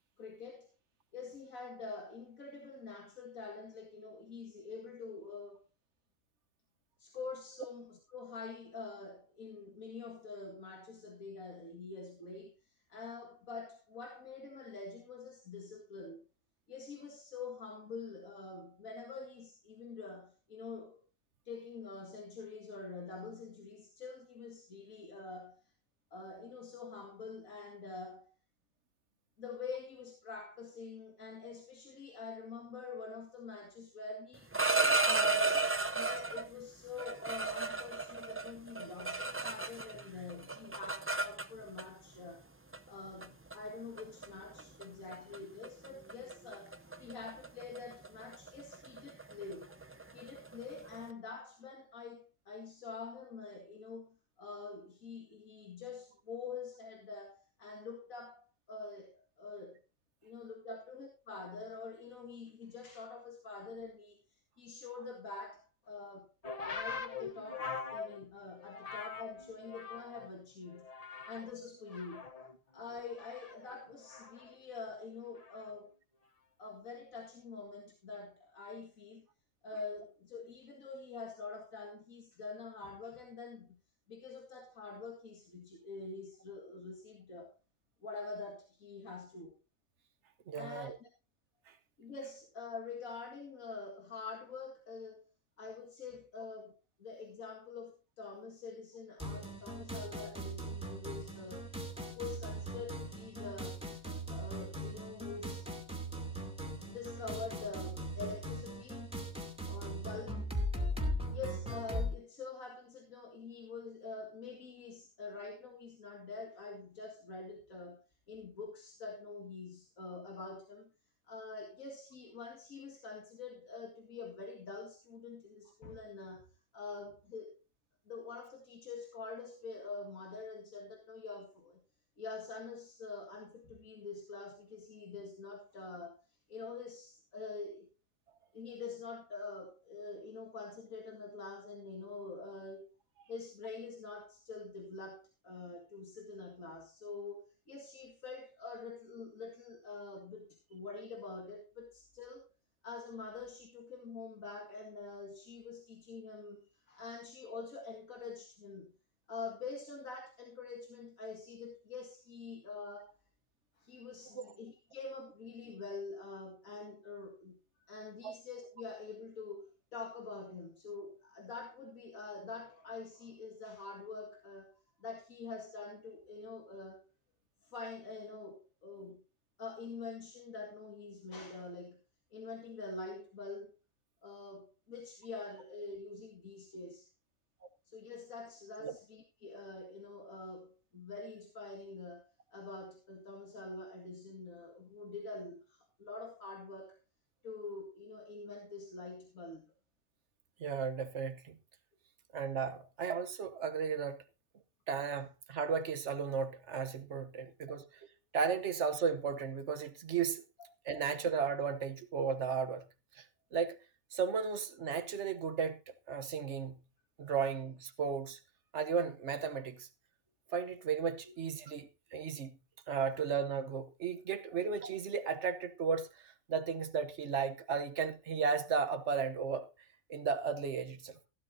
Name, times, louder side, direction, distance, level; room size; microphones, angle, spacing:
voice 1, 0.2-0.7 1.1-5.6 7.0-16.2 16.7-21.0 21.5-25.6 26.1-28.3 29.4-34.5 35.0-42.5 42.9-49.7 50.1-58.4 58.7-59.8 60.2-66.3 66.6-70.9 71.3-72.3 72.7-75.9 76.6-79.3 79.6-83.8 84.1-87.5 88.0-89.6 90.5-91.1 92.0-95.2 95.6-101.7 102.1-103.8 104.3-105.7 106.9-109.0 109.6-110.5 111.3-118.0 118.3-120.9 121.3-126.5 126.7-127.6 128.1-131.8 132.2-137.9 138.5-142.9 143.3-152.5 152.8-158.9 159.3-163.1 163.8-174.7 175.0-177.0 177.6-179.2 179.6-182.0 182.3-183.7 184.2-187.1 187.9-192.2 192.5-197.0 197.4-199.6 207.7-207.8, left 4 dB, 85° left, 2.3 m, -46 dB
sound 1, 34.3-36.5 37.0-40.0 40.3-41.8 42.7-42.9 43.2-43.5 44.0-44.3 44.6-44.8 45.1-45.4 45.6-51.0, right 3 dB, 20° right, 0.3 m, -33 dB
sound 2, 66.4-70.4 70.7-71.6 71.9-74.5 75.4-75.7, left 5 dB, 30° left, 0.9 m, -43 dB
voice 2, 90.5-91.0 164.4-164.5 168.2-168.3 188.8-189.0 200.6-201.6 202.3-204.2 204.9-207.8 208.3-210.4 210.9-212.9 213.2-213.3 213.5-213.8 214.1-215.8 216.1-216.8 217.2-218.4 218.7-219.9 220.5-222.6 222.9-229.7 230.1-231.1, right 6 dB, 60° right, 1.2 m, -34 dB
sound 3, 99.2-112.1, equal, 5° right, 2.7 m, -39 dB
15.0 x 12.5 x 2.7 m
omnidirectional pair, 1.4 m